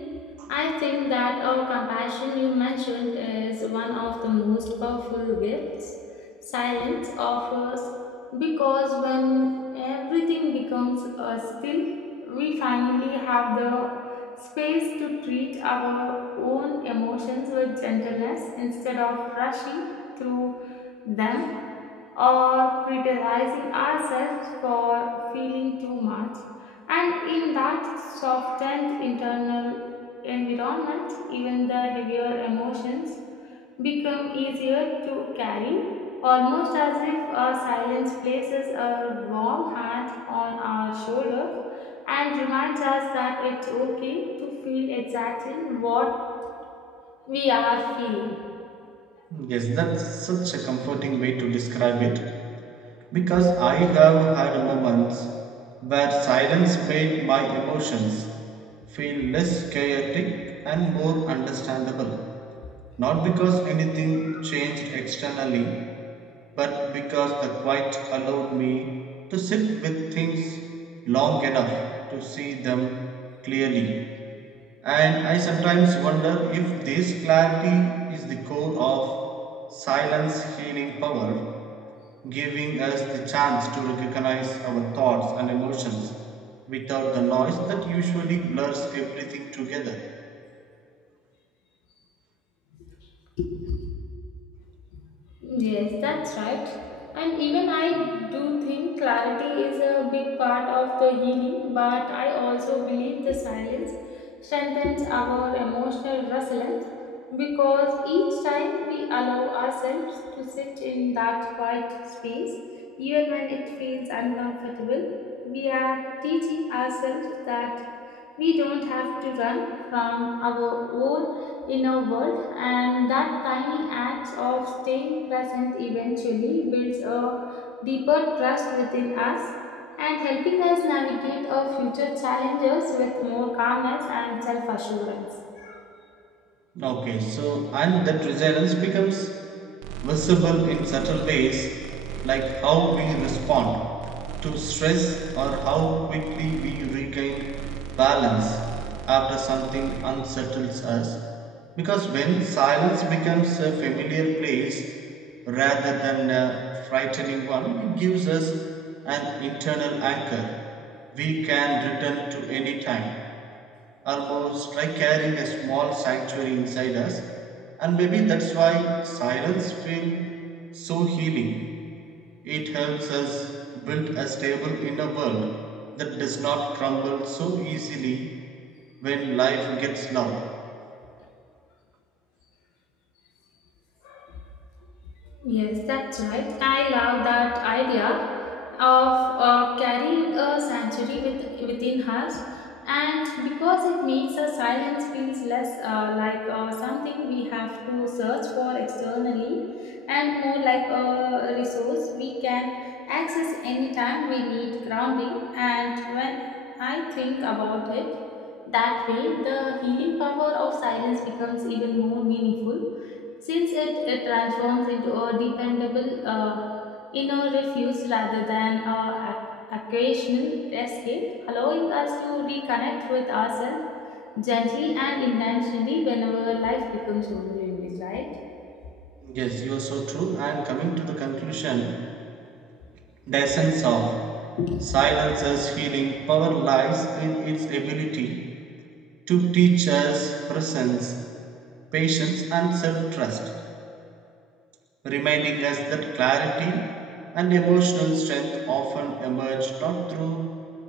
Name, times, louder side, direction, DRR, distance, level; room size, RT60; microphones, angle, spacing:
voice 1, 0.5-5.6 6.5-7.8 8.3-11.9 12.2-13.9 14.6-19.9 20.2-20.5 21.1-21.5 22.2-24.4 24.6-26.3 26.9-29.8 30.2-33.0 33.8-35.8 36.2-41.5 42.1-46.1 47.3-48.4 93.4-93.8 95.4-96.7 97.1-103.9 104.4-106.8 107.3-111.8 112.2-112.5 113.0-115.1 115.4-117.8 118.4-121.3 121.7-127.4 127.8-129.4 130.0-135.3 135.6-135.8 184.0-184.3 185.4-188.3 188.6-206.4 206.8-208.1 208.7-212.8 213.5-216.6 217.1-219.4 219.7-223.8 224.4-228.3 234.6-235.0, left 5 dB, 85° left, 3 dB, 2.0 m, -25 dB
voice 2, 49.3-52.3 53.1-55.3 55.8-58.3 58.9-62.3 63.0-65.8 66.6-69.0 69.3-70.6 71.1-73.0 73.4-74.0 74.8-79.2 79.7-81.5 82.2-86.1 86.7-90.0 136.8-139.3 140.0-141.8 142.2-143.9 144.4-147.5 148.0-148.6 149.1-151.2 151.8-154.9 155.5-158.7 159.1-160.6 161.1-163.1 164.0-167.2 167.8-170.4 170.7-171.6 172.4-175.5 175.9-178.3 179.0-180.4 229.2-232.1 233.3-234.2 234.8-238.5 239.3-241.2 241.9-243.5 245.0-246.9 247.3-250.5, right 6 dB, 65° right, 1 dB, 1.8 m, -24 dB
sound 1, 139.8-140.4 140.7-141.5 141.8-142.6 142.9-143.7 144.0-144.8 145.1-145.9 146.2-147.0 147.3-148.1 148.4-149.2 149.5-150.0, right 8 dB, 90° right, 1.5 m, -35 dB
21.5 x 18.0 x 6.5 m, 2.6 s
supercardioid pair, 75°, 2 cm